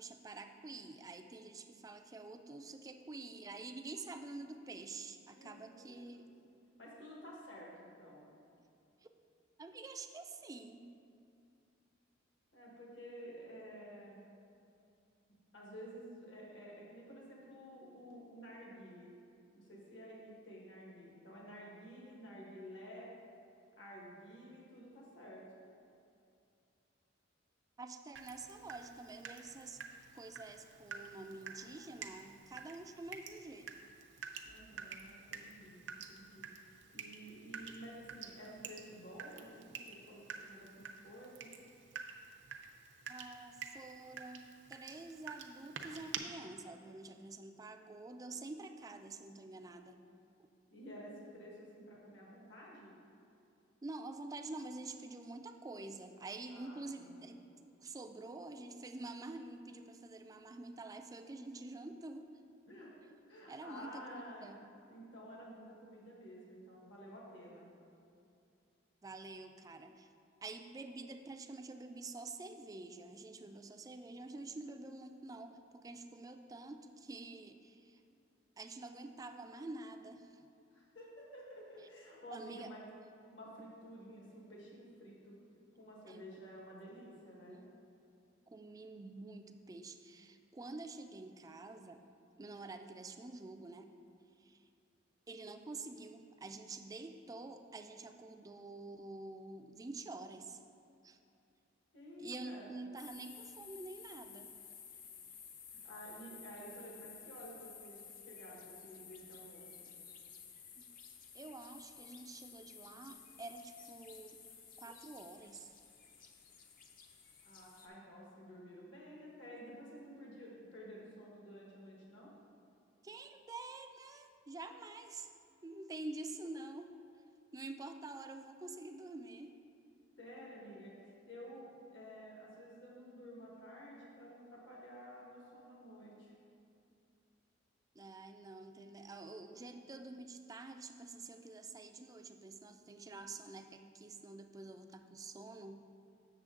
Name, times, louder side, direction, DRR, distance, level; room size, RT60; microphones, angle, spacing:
voice 1, 0.0-6.3 9.0-9.1 9.6-10.9 27.8-29.8 30.1-33.7 43.1-50.0 53.8-62.3 63.5-64.6 69.0-70.1 70.4-78.0 78.6-80.5 82.3-82.7 86.1-86.5 87.4-87.7 88.5-92.0 92.4-93.9 94.4-94.6 95.3-100.6 101.0-101.2 102.2-104.5 110.8-110.9 111.3-114.4 114.8-115.7 123.0-125.3 125.6-126.9 127.5-129.5 137.9-145.8, right 2 dB, 20° right, 6 dB, 0.3 m, -48 dB
voice 2, 5.3-6.3 6.8-8.2 12.5-14.3 15.3-19.1 19.5-23.1 23.8-25.4 34.4-36.5 36.9-41.5 50.7-53.0 56.5-57.4 62.7-62.9 63.3-64.6 64.9-67.7 80.7-83.0 83.3-85.3 85.7-87.6 101.9-102.7 105.7-109.9 117.4-122.3 130.2-136.3, equal, 70° left, -4 dB, 1.5 m, -52 dB
Water tap faucet / Drip, 28.2-46.2, right 6 dB, 65° right, 0.5 m, -50 dB
sound 1, 103.0-117.9, left 6 dB, 45° left, 0.6 m, -55 dB
7.6 x 6.5 x 3.7 m, 2.5 s
head